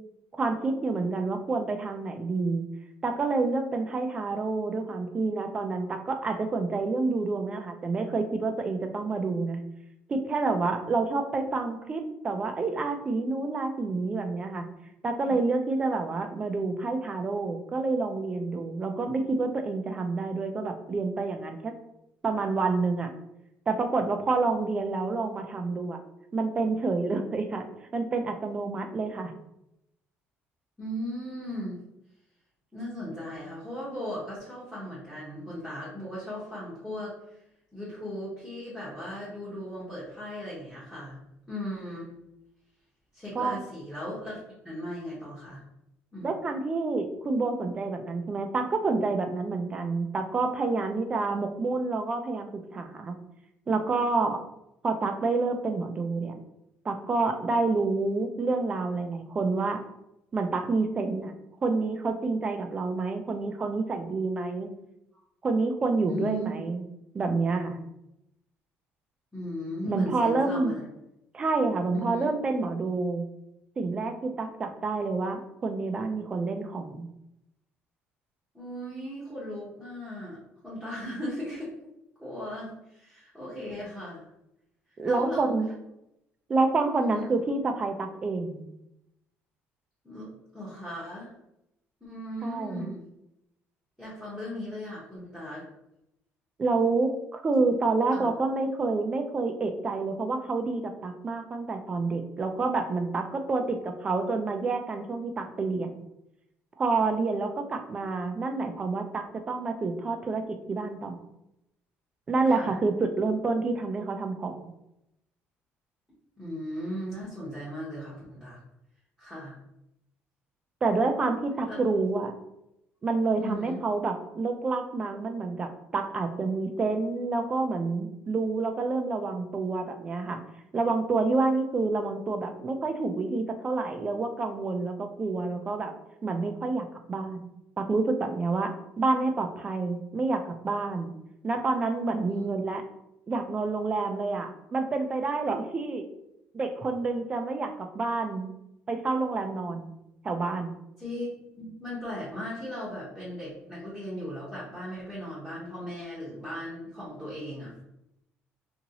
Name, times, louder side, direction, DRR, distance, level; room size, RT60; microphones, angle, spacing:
voice 1, 0.4-2.7 3.0-9.6 10.1-14.7 15.0-21.7 22.2-23.1 23.7-26.0 26.3-27.7 27.9-29.3 43.3-43.6 46.2-53.1 53.7-54.4 54.8-56.3 56.8-59.8 60.3-61.3 61.6-64.7 65.4-66.8 67.1-67.8 69.9-70.7 71.3-73.3 73.8-77.1 85.0-85.7 86.5-88.6 92.4-92.9 96.6-105.9 106.8-111.2 112.3-114.7 120.8-122.4 123.0-130.4 130.7-135.9 136.2-137.5 137.8-141.1 141.4-142.8 143.3-146.1 146.5-148.5 148.9-149.9 150.2-150.7, right 3 dB, 25° right, 6 dB, 0.3 m, -28 dB
voice 2, 30.8-31.8 32.7-37.1 37.7-41.2 41.5-42.1 43.1-45.6 46.1-46.4 66.1-66.5 69.3-70.8 71.9-72.3 78.5-80.4 80.6-81.7 82.2-84.3 85.0-85.5 86.9-87.3 90.0-91.3 92.0-93.0 94.0-95.7 98.1-98.3 112.5-112.7 116.4-118.6 119.2-119.5 121.7-121.8 123.4-123.8 142.3-142.5 151.0-151.3 151.6-157.7, left 1 dB, ahead, -10 dB, 0.9 m, -37 dB
2.8 x 2.6 x 2.8 m, 0.84 s
cardioid pair, 150°, 5 cm